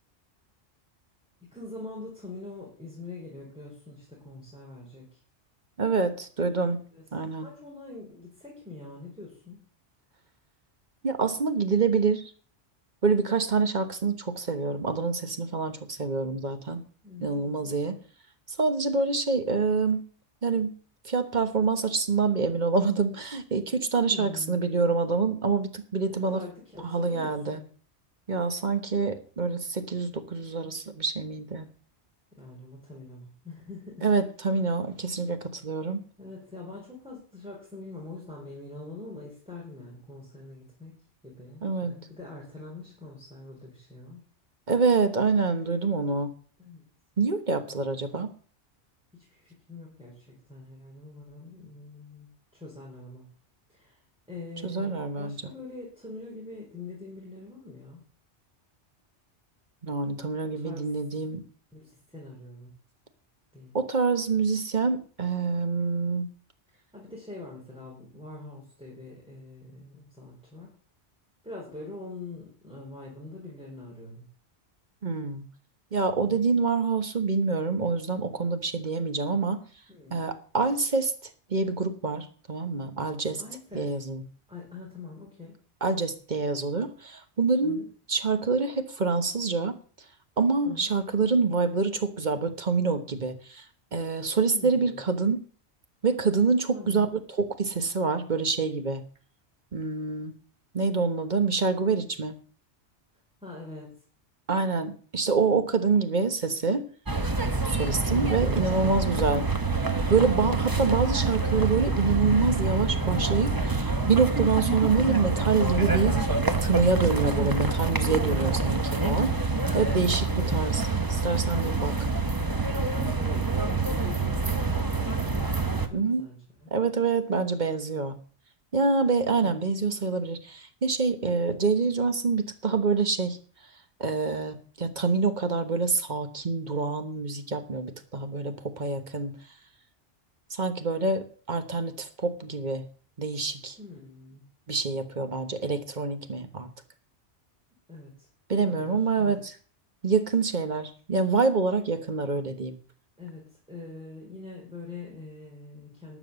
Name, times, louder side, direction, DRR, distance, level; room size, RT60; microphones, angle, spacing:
voice 1, 1.4-5.2 6.9-7.1 7.4-9.6 17.0-17.7 24.1-24.6 26.2-27.7 32.4-34.1 36.2-41.0 41.2-44.3 46.6-46.9 49.1-53.3 53.7-54.0 54.3-58.0 60.4-60.9 61.7-62.7 63.5-63.8 66.9-70.8 71.4-74.2 76.3-76.6 79.9-80.2 83.4-84.0 84.5-85.5 87.6-87.9 90.6-90.9 94.5-95.0 96.7-97.2 103.4-104.0 118.0-118.6 119.9-120.5 121.6-121.9 122.7-126.7 129.2-129.6 143.8-144.4 147.9-148.3 148.6-149.4 153.2-156.2, left 3 dB, 5° right, -4 dB, 4.3 m, -44 dB
voice 2, 5.8-6.8 7.1-7.5 11.0-12.3 13.0-16.8 17.2-18.0 18.5-20.0 20.4-20.7 21.0-26.4 26.9-27.6 28.3-31.7 34.0-36.0 41.6-41.9 44.7-46.3 47.2-48.3 54.6-55.3 59.8-61.4 63.7-66.3 75.0-75.5 75.9-79.6 80.1-81.1 81.5-83.4 83.7-84.2 85.8-87.8 88.1-89.8 90.4-93.6 93.9-95.4 96.0-97.1 97.4-99.0 99.7-100.4 100.7-102.3 104.5-106.9 107.4-109.5 110.1-116.2 116.6-119.3 119.7-121.9 125.9-126.3 126.7-128.2 128.7-133.4 134.0-139.3 140.5-142.8 143.2-143.8 144.7-146.7 148.5-149.5 150.0-152.8, right 4 dB, 40° right, 9 dB, 1.3 m, -26 dB
sound 1, 107.1-125.9, right 3 dB, 20° right, 0.9 m, -26 dB
12.5 x 5.9 x 8.0 m, 0.43 s
omnidirectional pair, 1.2 m